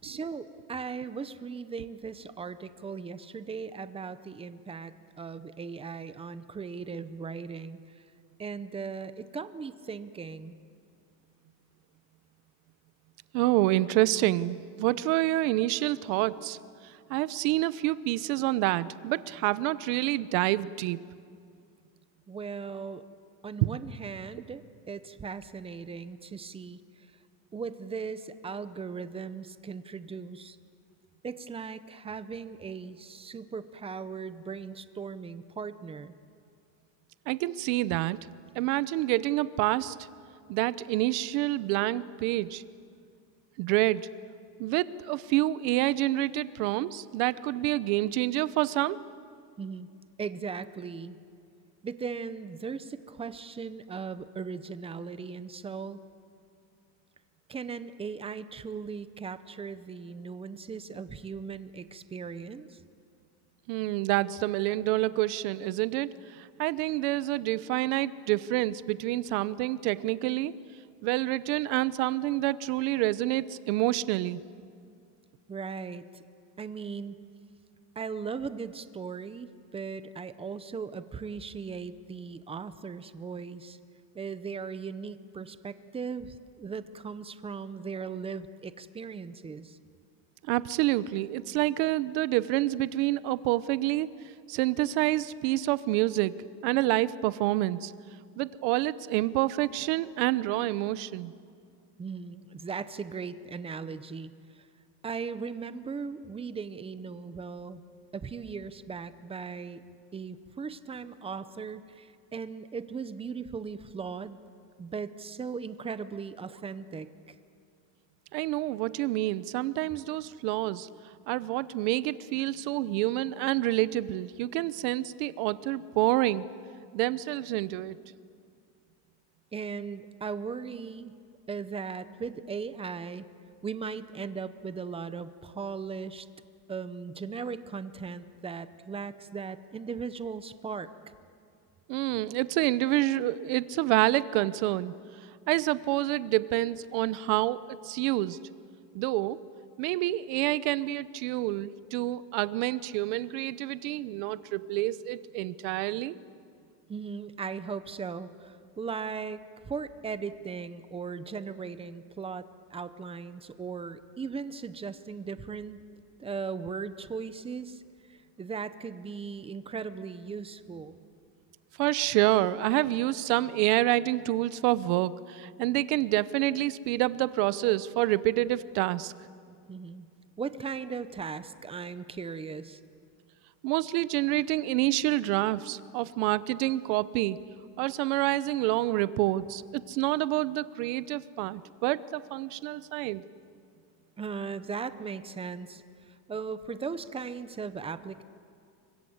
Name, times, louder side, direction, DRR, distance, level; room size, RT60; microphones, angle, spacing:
voice 1, 0.0-8.0 8.4-10.6 22.3-23.0 23.4-26.8 27.5-30.6 31.2-36.1 49.6-49.9 50.2-51.2 51.8-56.0 57.5-62.8 75.5-76.2 76.6-77.2 78.0-83.8 84.1-89.8 102.0-104.7 105.0-107.8 108.1-109.8 110.1-114.4 114.8-117.3 129.5-131.1 131.5-133.3 133.6-136.3 136.7-140.9 156.9-165.8 166.2-167.8 168.1-171.0 179.7-180.0 180.4-182.8 194.2-198.2, right 5 dB, 15° right, 13 dB, 0.7 m, -38 dB
voice 2, 13.3-16.6 17.1-21.0 23.6-23.8 37.3-38.2 38.5-40.0 40.5-42.6 43.6-44.1 44.6-49.0 63.7-70.5 71.0-74.4 90.5-94.1 94.5-96.4 96.6-97.9 98.4-101.3 118.3-120.9 121.3-126.5 126.9-128.0 141.9-144.9 145.5-148.4 148.9-149.4 149.8-156.2 171.8-179.1 183.6-187.4 187.8-193.2, right 17 dB, 60° right, 17 dB, 1.0 m, -27 dB
30.0 x 24.0 x 8.0 m, 2.3 s
cardioid pair, 165°, 46 cm